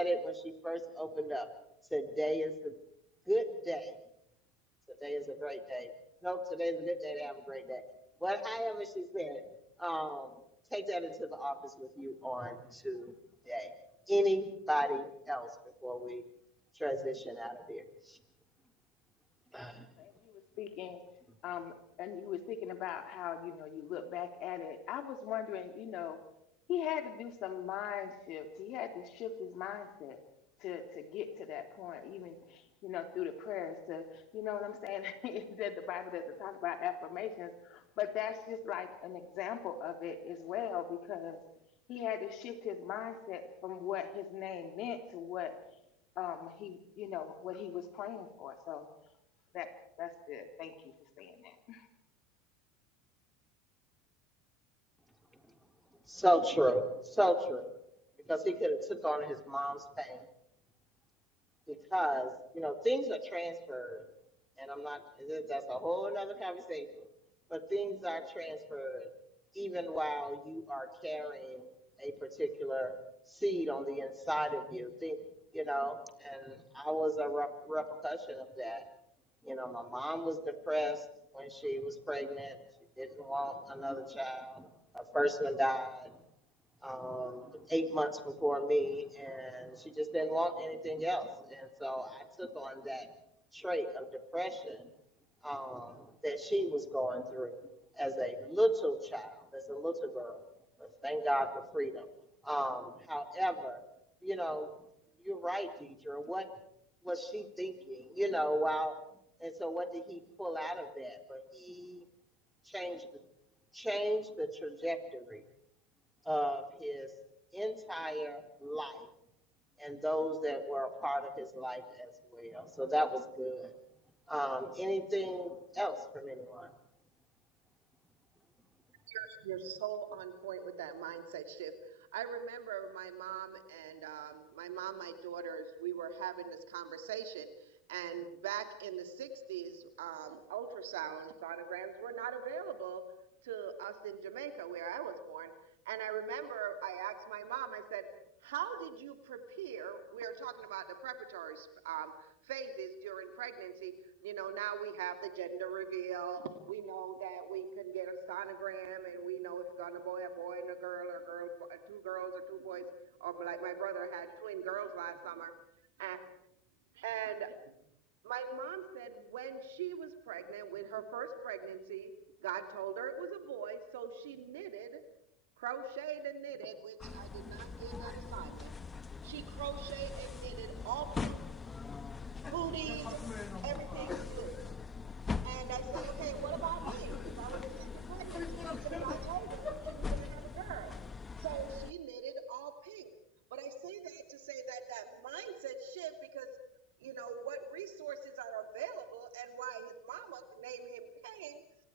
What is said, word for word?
it when she first opened up. Today is a good day. Today is a great day. Nope, today is a good day to have a great day. But however she said, um, take that into the office with you on today. Anybody else before we transition out of here? You were speaking, um, and you were speaking about how, you know, you look back at it. I was wondering, you know, he had to do some mind shifts. He had to shift his mindset to, to get to that point, even, you know, through the prayers to, you know what I'm saying? That the Bible doesn't talk about affirmations, but that's just like an example of it as well, because he had to shift his mindset from what his name meant to what um, he, you know, what he was praying for. So that that's good. Thank you for saying that. So true, so true. Because he could have took on his mom's pain. Because, you know, things are transferred, and I'm not, that's a whole other conversation, but things are transferred even while you are carrying a particular seed on the inside of you. Think, you know, and I was a rep- repercussion of that. You know, my mom was depressed when she was pregnant. She didn't want another child. Her first one died um, eight months before me, and she just didn't want anything else. And so I took on that trait of depression um, that she was going through as a little child, as a little girl. But thank God for freedom. Um, however, you know, you're right, Deidre. What was she thinking? You know, while, and so what did he pull out of that? But he changed the, changed the trajectory of his entire life and those that were a part of his life as well. So that was good. Um, anything else from anyone? You're so on point with that mindset shift. I remember my mom and um, my mom, my daughters, we were having this conversation. And back in the sixties, um, ultrasound sonograms were not available to us in Jamaica, where I was born. And I remember I asked my mom, I said, how did you prepare? We were talking about the preparatory um, phases during pregnancy. You know, now we have the gender reveal. We know that we can get a sonogram, and we know if it's on a boy, a boy, and a girl, or girl, two girls or two boys, or like my brother had twin girls last summer. And, and my mom said when she was pregnant with her first pregnancy, God told her it was a boy, so she knitted, crocheted and knitted, which I did not give that assignment. She crocheted and knitted all booties, everything. And I said, okay, what about me? I was pregnant, I told her it was a girl. So she knitted all pink. But I say that to say that that mindset shift, because you know what resources are available and why his mama named him Pain,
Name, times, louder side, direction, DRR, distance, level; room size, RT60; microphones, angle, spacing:
voice 1, 0.0-1.5 1.9-2.7 3.3-4.0 5.0-5.9 6.2-7.8 8.2-9.4 9.8-10.3 10.7-13.1 13.5-13.7 14.1-15.5 15.8-16.2 16.8-18.2 19.5-19.9 56.1-57.7 58.3-60.2 61.7-64.0 64.6-67.1 67.5-69.1 69.5-71.7 72.0-72.9 73.3-75.2 75.5-78.8 79.4-81.1 81.3-82.6 83.0-84.7 84.9-86.2 86.8-93.1 93.5-94.9 95.4-97.6 98.0-100.4 100.8-102.1 102.4-103.8 104.2-104.7 105.2-106.5 107.0-109.0 109.4-112.0 112.7-113.1 113.7-115.4 116.3-117.1 117.5-119.1 119.8-123.7 124.3-126.7, equal, ahead, 6 dB, 3.8 m, -35 dB
voice 2, 20.0-21.0 21.4-26.2 26.7-30.2 30.6-41.4 41.9-45.6 46.2-48.9 49.5-49.7 50.0-51.9, left 9 dB, 50° left, 7 dB, 3.6 m, -40 dB
voice 3, 129.1-143.0 143.4-145.5 145.8-148.1 148.4-153.9 154.2-162.9 163.2-165.5 166.0-166.2 166.9-167.5 168.2-172.1 172.4-175.0 175.6-178.7 179.2-181.4 182.5-183.2 183.6-184.6 185.4-190.9 191.4-193.1 193.5-196.5 197.0-201.6, right 8 dB, 75° right, 8 dB, 2.9 m, -41 dB
sound 1, 177.0-191.9, left 4 dB, 20° left, 1.3 m, -42 dB
29.5 x 25.5 x 4.8 m, 0.74 s
hypercardioid pair, 85°, 0 cm